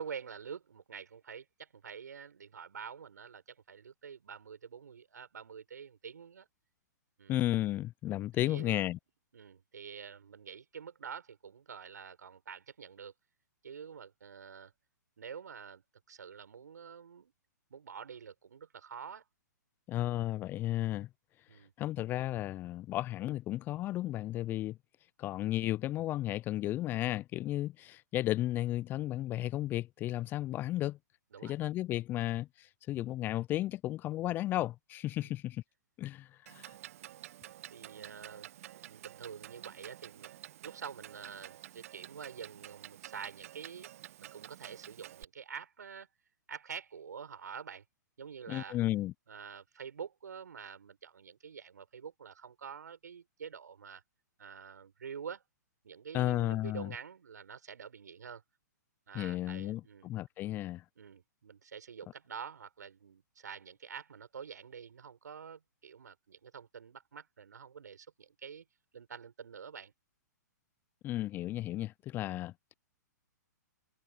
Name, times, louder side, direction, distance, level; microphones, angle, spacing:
voice 1, 0.0-6.5 7.2-7.4 8.4-8.9 9.3-13.1 13.6-14.7 15.2-17.3 17.7-19.3 21.5-21.7 31.3-31.6 35.2-35.3 37.7-40.3 40.6-43.9 44.2-46.1 46.5-47.8 48.2-48.8 49.3-54.0 54.4-55.4 55.8-58.4 59.1-60.1 61.0-68.6 68.9-69.9, right 7 dB, 65° right, 6.9 m, -47 dB
voice 2, 7.3-9.0 19.9-21.1 21.5-24.8 25.2-31.0 31.4-35.6 36.0-36.7 48.5-49.1 56.1-56.9 59.1-60.8 71.0-72.7, left 15 dB, 20° left, 0.4 m, -34 dB
Clock, 36.5-45.2, right 13 dB, 50° right, 1.0 m, -50 dB
figure-of-eight pair, 120°, 10 cm